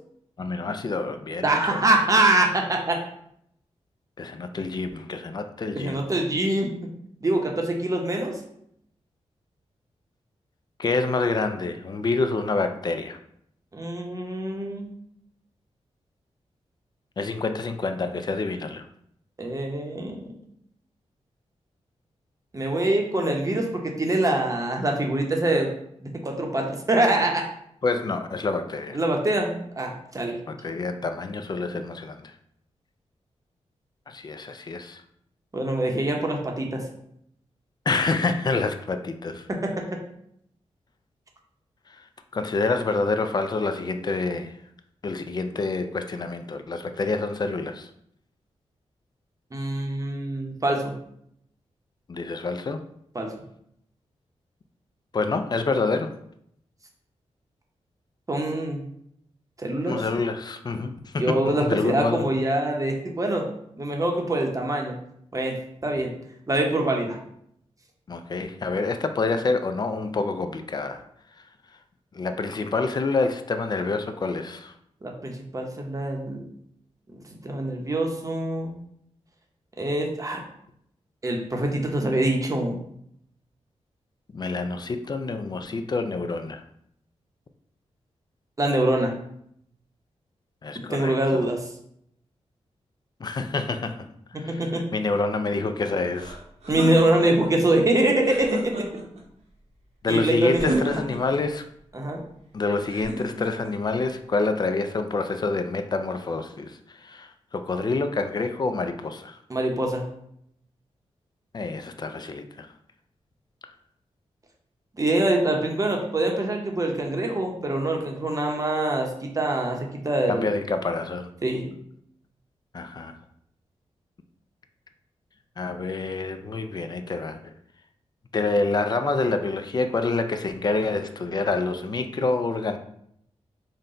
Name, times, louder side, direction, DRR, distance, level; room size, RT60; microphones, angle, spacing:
voice 1, 0.4-1.8 4.2-6.0 10.8-13.2 17.2-18.9 27.8-29.0 30.5-32.3 34.1-35.0 37.9-39.5 41.9-42.0 42.3-44.5 45.0-47.9 52.1-52.8 55.1-56.1 59.8-62.3 68.1-71.0 72.1-74.7 84.3-86.6 90.6-91.5 93.2-94.1 94.3-96.4 100.0-101.6 102.5-109.4 111.5-112.7 120.3-121.3 122.7-123.2 125.6-127.5 128.3-132.8, left 3 dB, 35° left, 8 dB, 0.4 m, -27 dB
voice 2, 1.4-3.0 5.7-6.7 7.2-8.4 13.7-14.9 19.4-20.3 22.5-25.7 26.0-27.5 28.9-30.4 35.5-36.9 39.5-40.0 49.5-50.9 53.1-53.3 58.3-58.8 59.6-60.0 61.2-63.5 63.8-64.9 65.3-65.6 65.8-66.1 66.5-67.2 75.0-76.4 77.4-78.8 79.8-80.4 81.2-82.8 88.6-89.1 90.9-91.6 94.3-94.8 96.7-98.9 100.1-101.0 101.9-102.2 109.5-110.0 115.0-120.6 121.4-121.6, right 1 dB, 30° right, 1 dB, 0.7 m, -24 dB
sound 1, 96.1-97.5 98.2-99.2 100.5-101.4 102.9-103.7, right 1 dB, 75° right, 0.9 m, -32 dB
3.9 x 2.2 x 3.8 m, 0.72 s
cardioid pair, 85°, 12 cm